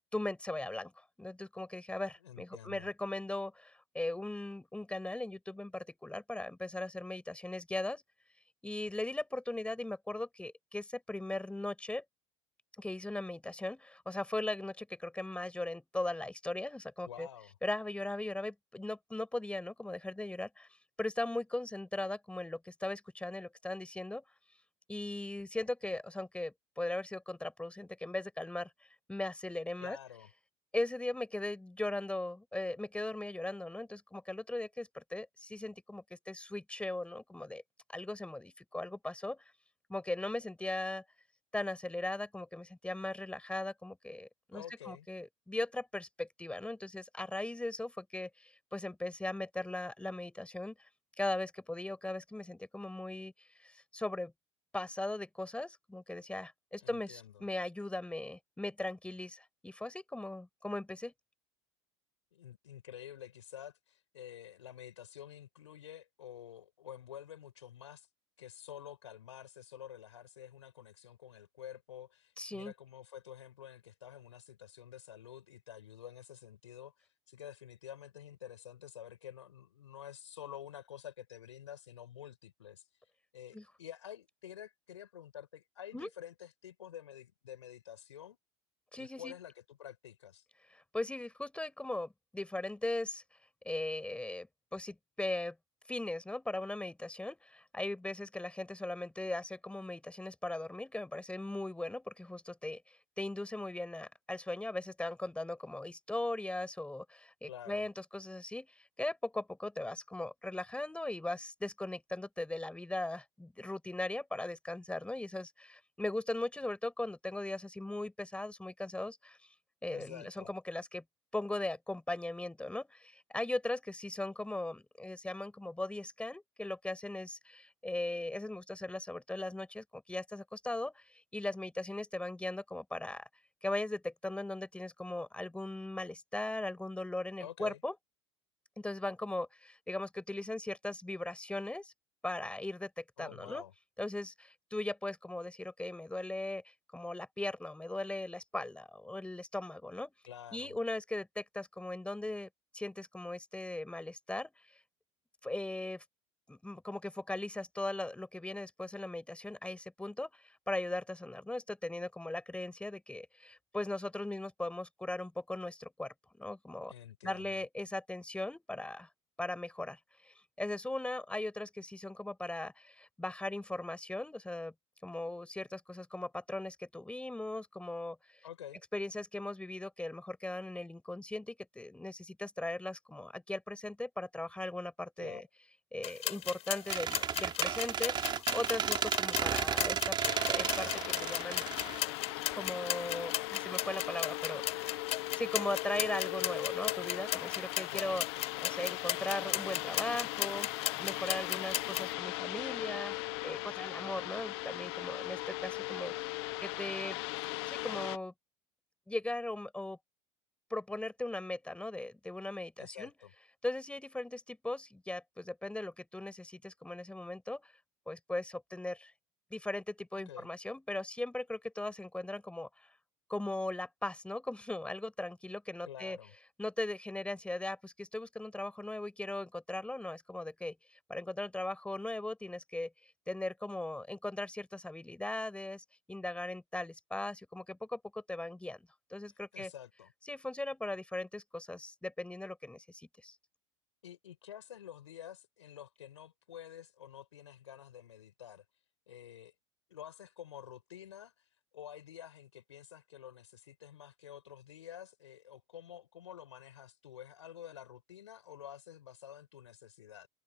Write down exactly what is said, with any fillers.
tu mente se vaya a blanco, ¿no? Entonces, como que dije: "A ver", me dijo me Entiendo. recomendó, eh, un un canal en YouTube en particular para empezar a hacer meditaciones guiadas, y le di la oportunidad, y me acuerdo que que ese primer noche que hice una meditación, o sea, fue la noche que creo que más lloré en toda la historia, o sea, como que Guau. lloraba, y lloraba, y lloraba, y no no podía, ¿no?, como dejar de llorar, pero estaba muy concentrada como en lo que estaba escuchando y lo que estaban diciendo, y siento que, o sea, aunque podría haber sido contraproducente, que en vez de calmar me aceleré más, Claro. ese día me quedé llorando, eh, me quedé dormida llorando, ¿no? Entonces, como que al otro día que desperté, sí sentí como que este switcheo, ¿no? Como de algo se modificó, algo pasó, como que no me sentía tan acelerada, como que me sentía más relajada, como que, no sé, como Okey. que vi otra perspectiva, ¿no? Entonces, a raíz de eso fue que, pues, empecé a meter la la meditación cada vez que podía, o cada vez que me sentía como muy sobrepasado de cosas, como que decía: "Esto me s Entiendo. me ayuda, me me tranquiliza", y fue así como como empecé. In increíble, quizás, eh, la meditación incluye o o envuelve mucho más que solo calmarse, solo relajarse, es una conexión con el cuerpo. Mira Sí. cómo fue tu ejemplo en el que estabas en una situación de salud y te ayudó en ese sentido. Así que definitivamente es interesante saber que no n no es solo una cosa que te brinda, sino múltiples. Eh, Hijo. y hay te quería quería preguntarte, ¿hay Ujú. diferentes tipos de medi de meditación? Sí, ¿Y sí, cuál sí. es la que tú practicas? Pues sí, justo hay como diferentes, eh, pues sí, pe fines, ¿no?, para una meditación. Hay veces que la gente solamente hace como meditaciones para dormir, que me parece muy bueno, porque justo te te induce muy bien a al sueño. A veces te van contando como historias o, eh, Claro. cuentos, cosas así, que poco a poco te vas como relajando y vas desconectándote de la vida rutinaria para descansar, ¿no? Y esas me gustan mucho, sobre todo cuando tengo días así muy pesados o muy cansados, eh, son Exacto. como que las que pongo de acompañamiento, ¿no? Hay otras que sí son como, eh, se llaman como body scan, que lo que hacen es, eh, esas me gusta hacerlas sobre todo en las noches, como que ya estás acostado y las meditaciones te van guiando como para que vayas detectando en dónde tienes como algún malestar, algún dolor en el Okey. cuerpo. Entonces, van como, digamos que utilizan ciertas vibraciones para ir Oh, detectando, ¿no? guau. Entonces, tú ya puedes como decir: "Okey, me duele como la pierna, o me duele la espalda, o el estómago", ¿no? Y Claro. una vez que detectas como en dónde sientes como este malestar, f eh, f mm, como que focalizas toda la lo que viene después en la meditación a ese punto para ayudarte a sanar, ¿no? Esto teniendo como la creencia de que, pues, nosotros mismos podemos curar un poco nuestro cuerpo, ¿no? Como Entiendo. darle esa atención para para mejorar. Esa es una. Hay otras que sí son como para bajar información, o sea, como ciertas cosas, como patrones que tuvimos, como Okey. experiencias que hemos vivido que a lo mejor quedaron en el inconsciente y que te necesitas traerlas como aquí al presente para trabajar alguna Cla parte, eh, importante del del presente. Otras justo como para esta, eh, parte que le llaman como, ay, se me fue la palabra, pero sí, como atraer algo nuevo, ¿no?, a tu vida, como decir: "Okey, quiero, no sé, encontrar un buen trabajo, mejorar algunas cosas con mi familia, eh, encontrar el amor", ¿no? También como en este caso, como que te sí, como llegar o m o proponerte una meta, ¿no?, de de una meditación. Exacto. Entonces, sí hay diferentes tipos, y ya, pues, depende de lo que tú necesites como en ese momento, pues, puedes obtener diferente tipo de Okey. información, pero siempre creo que todas se encuentran como como la paz, ¿no? Como algo tranquilo que no te Claro. no te de genere ansiedad de: "Ah, pues, que estoy buscando un trabajo nuevo y quiero encontrarlo", no, es como de: "Okey, para encontrar un trabajo nuevo tienes que tener como encontrar ciertas habilidades, indagar en tal espacio", como que poco a poco te van guiando. Entonces, creo que Exacto. sí, funciona para diferentes cosas, dependiendo de lo que necesites. ¿Y y qué haces los días en los que no puedes o no tienes ganas de meditar? Eh, ¿lo haces como rutina o hay días en que piensas que lo necesites más que otros días? Eh, o, ¿cómo cómo lo manejas tú? ¿Es algo de la rutina o lo haces basado en tu necesidad?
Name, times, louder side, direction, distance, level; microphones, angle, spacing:
voice 1, 0.1-8.0 8.6-12.0 12.8-17.3 17.6-20.7 21.0-24.2 24.9-28.7 29.1-30.0 30.7-37.6 37.9-39.4 39.9-41.0 41.5-50.7 51.2-53.3 53.6-54.3 54.7-61.1 72.4-72.7 83.5-83.6 85.9-86.1 88.9-89.4 90.7-93.2 93.6-95.6 95.9-119.4 119.8-121.0 121.3-133.3 133.6-137.9 138.8-141.9 142.2-143.6 144.0-150.1 150.5-152.5 152.7-154.5 155.4-156.0 156.5-166.1 166.4-166.9 167.2-169.1 169.4-174.7 175.0-178.2 178.9-185.5 185.9-190.2 190.5-191.7 192.5-198.2 198.6-200.7 201.0-203.1 203.4-206.4 206.6-207.2 207.7-208.3 209.1-210.0 210.7-213.1 213.6-217.7 218.1-219.1 219.5-222.9 223.3-226.2 226.6-232.9 233.3-239.7 240.3-243.4, left 2 dB, 5° left, 7.5 m, -39 dB
voice 2, 2.2-2.9 17.1-17.5 29.8-30.3 44.5-45.1 56.8-57.5 62.3-68.1 68.4-82.8 83.3-88.4 89.0-90.4 107.4-107.9 119.9-120.5 137.4-137.8 143.2-143.7 150.3-150.7 166.9-167.6 178.4-178.8 185.2-185.4 197.9-198.2 212.8-213.3 220.1-220.5 225.9-226.3 239.5-240.1 244.0-248.6 249.1-249.5 249.9-251.5 251.7-260.3, left 10 dB, 80° left, 5.0 m, -49 dB
sound 1, 186.0-202.1, left 13 dB, 45° left, 4.8 m, -36 dB
Squeak, 186.9-192.7, right 8 dB, 30° right, 4.4 m, -33 dB
sound 2, 190.2-208.2, left 25 dB, 60° left, 1.1 m, -39 dB
hypercardioid pair, 80°, 15 cm